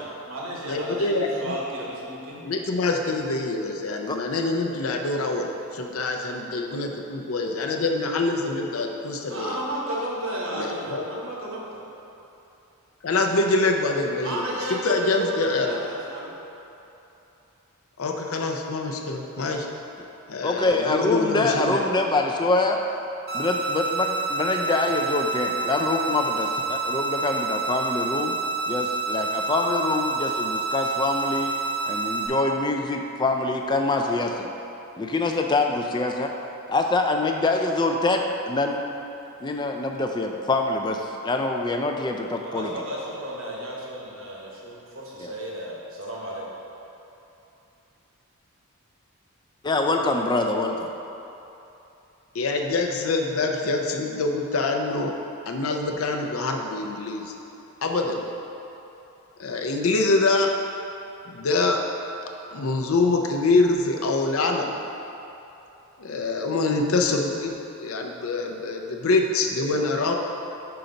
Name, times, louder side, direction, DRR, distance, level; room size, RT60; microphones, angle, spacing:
voice 1, 0.0-2.5 9.3-11.8 14.2-16.3 42.4-46.5, right 1 dB, 65° right, -4 dB, 1.2 m, -33 dB
voice 2, 0.6-1.6 2.4-9.6 10.5-11.0 13.0-15.8 18.0-19.7 20.3-21.9 52.3-55.1 55.5-57.3 57.8-58.2 59.4-60.5 61.3-61.8 62.5-64.7 66.0-67.5 67.8-70.2, left 3 dB, 70° left, 2 dB, 0.6 m, -25 dB
voice 3, 20.4-22.8 23.3-28.3 28.7-31.5 31.9-34.5 35.0-36.3 36.7-38.2 38.5-38.8 39.4-42.7 45.2-45.3 49.6-50.9, left 2 dB, 20° left, 3 dB, 0.3 m, -25 dB
sound 1, 23.3-32.3, right 4 dB, 45° right, 0.8 m, -28 dB
5.7 x 5.1 x 3.9 m, 2.9 s
head